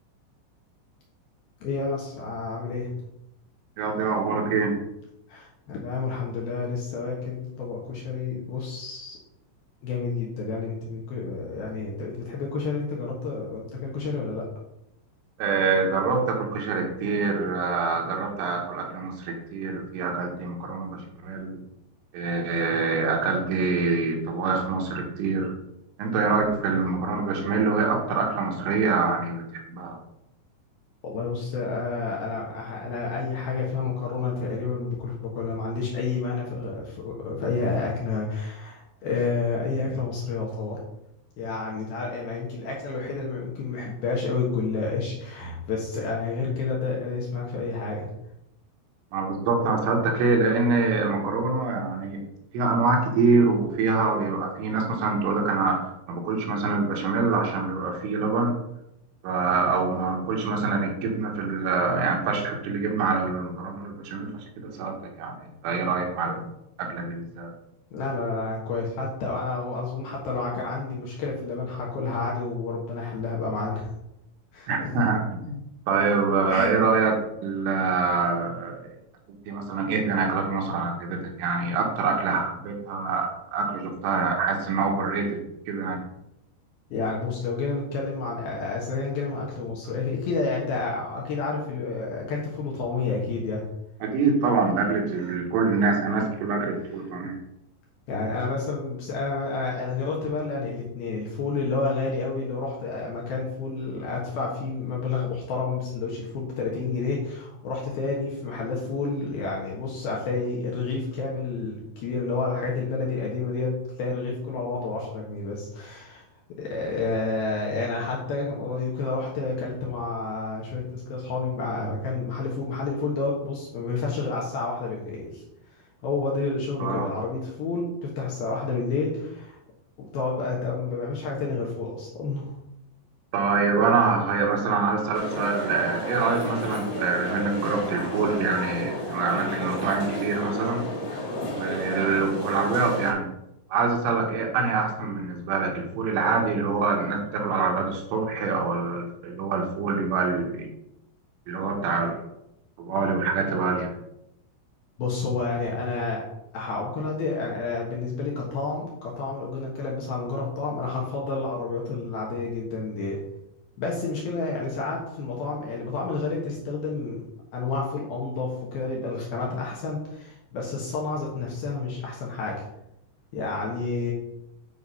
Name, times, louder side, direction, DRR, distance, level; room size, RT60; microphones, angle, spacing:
voice 1, 1.6-2.9 5.3-9.2 9.8-14.5 31.0-40.8 41.4-48.1 67.9-73.9 74.5-75.0 76.5-76.8 86.9-93.6 98.1-116.2 116.6-125.4 125.8-129.6 130.0-132.5 155.0-156.2 156.5-163.2 163.8-167.2 167.5-172.6 173.3-174.1, left 4 dB, 65° left, -3 dB, 2.6 m, -30 dB
voice 2, 3.8-4.8 15.4-21.6 22.1-25.6 26.0-30.0 49.1-52.2 52.5-58.6 59.2-66.5 66.8-67.5 74.7-75.6 75.9-77.1 77.4-78.9 79.5-86.0 94.0-97.4 126.8-127.1 133.3-140.9 141.6-143.3 143.7-150.7 151.5-152.2 152.8-154.0, right 4 dB, 75° right, 1 dB, 3.8 m, -25 dB
sound 1, 135.1-143.1, left 1 dB, 35° left, 1.5 m, -32 dB
9.6 x 4.6 x 5.6 m, 0.84 s
omnidirectional pair, 5.8 m